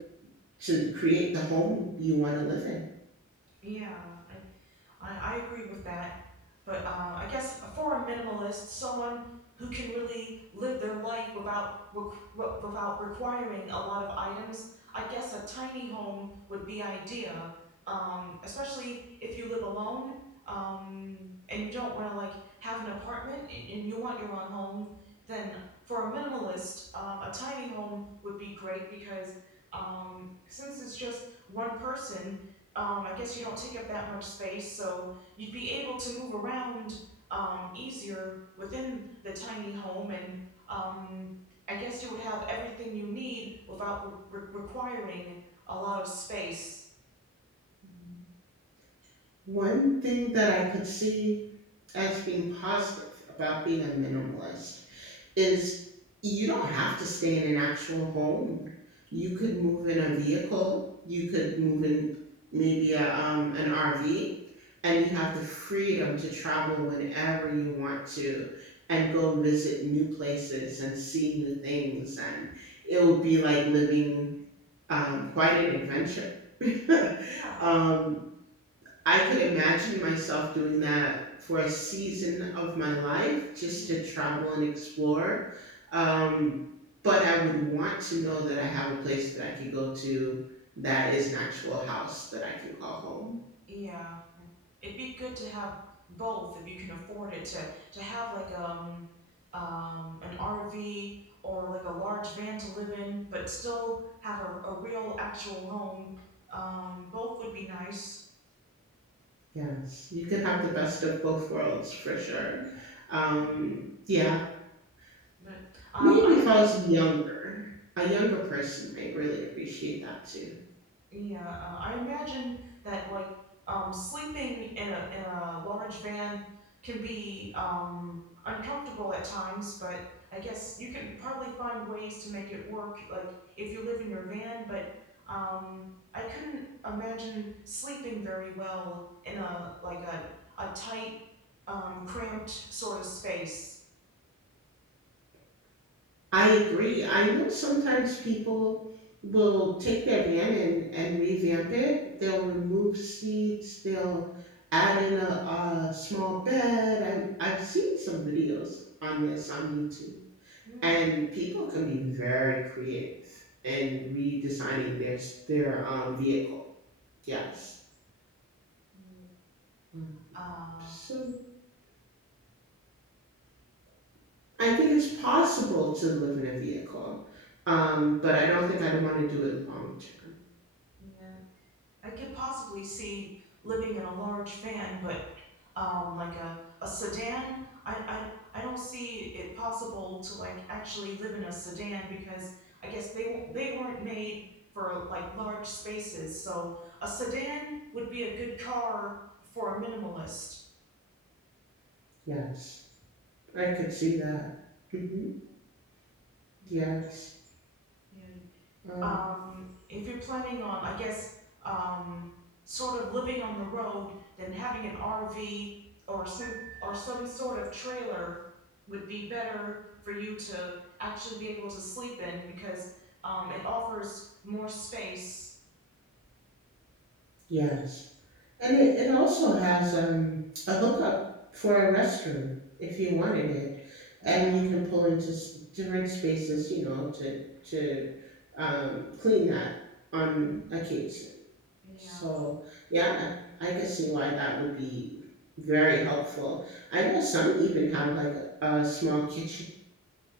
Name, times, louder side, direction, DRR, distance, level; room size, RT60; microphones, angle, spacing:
voice 1, 0.6-2.8 47.8-48.1 49.5-51.4 51.9-52.9 53.4-55.7 56.2-58.6 59.1-60.8 61.0-62.1 62.5-64.3 64.8-74.3 74.9-76.3 76.6-78.2 79.0-86.6 87.0-90.4 90.8-93.4 109.5-113.8 114.1-114.4 116.0-117.6 118.0-120.6 146.3-148.8 149.2-154.2 154.7-160.1 160.5-160.6 160.8-163.0 163.6-166.4 167.3-167.7 169.9-170.1 170.9-171.3 174.6-179.9 180.2-180.4 202.3-202.8 203.5-204.5 204.9-205.3 206.7-207.3 208.8-209.1 227.5-228.0 228.6-230.4 230.7-231.1 231.5-232.5 232.8-235.5 235.7-237.4 237.7-238.0 238.5-239.7 240.1-241.3 242.0-243.3 243.6-245.1 245.7-249.6, right 1 dB, 60° right, -6 dB, 0.6 m, -28 dB
voice 2, 3.6-4.4 5.0-6.1 6.7-9.3 9.6-17.5 17.9-20.1 20.4-24.9 25.2-25.6 25.9-29.3 29.7-32.3 32.7-35.1 35.4-37.0 37.3-40.3 40.7-41.3 41.7-45.3 45.7-46.8 64.9-65.0 77.3-77.6 83.7-83.9 93.7-94.4 94.8-95.7 96.1-99.0 99.5-101.1 101.4-106.1 106.5-108.2 112.3-112.8 113.5-113.6 115.4-116.6 121.1-123.3 123.7-126.4 126.8-128.2 128.4-130.0 130.3-133.3 133.6-134.8 135.3-135.8 136.1-140.3 140.5-141.1 141.7-143.7 149.8-149.9 160.6-161.1 168.9-169.2 170.3-170.9 181.0-181.4 182.0-183.3 183.6-185.2 185.7-186.5 186.8-194.4 194.7-199.1 199.5-200.6 206.6-207.0 208.1-208.4 209.0-209.6 209.9-211.3 211.6-212.2 212.7-215.7 216.1-218.4 218.9-219.8 220.0-222.8 223.2-225.5 233.2-233.4 234.2-234.6 240.4-240.7 241.8-242.3, right 1 dB, 35° right, -5 dB, 0.9 m, -37 dB
2.5 x 2.4 x 2.5 m, 0.79 s
head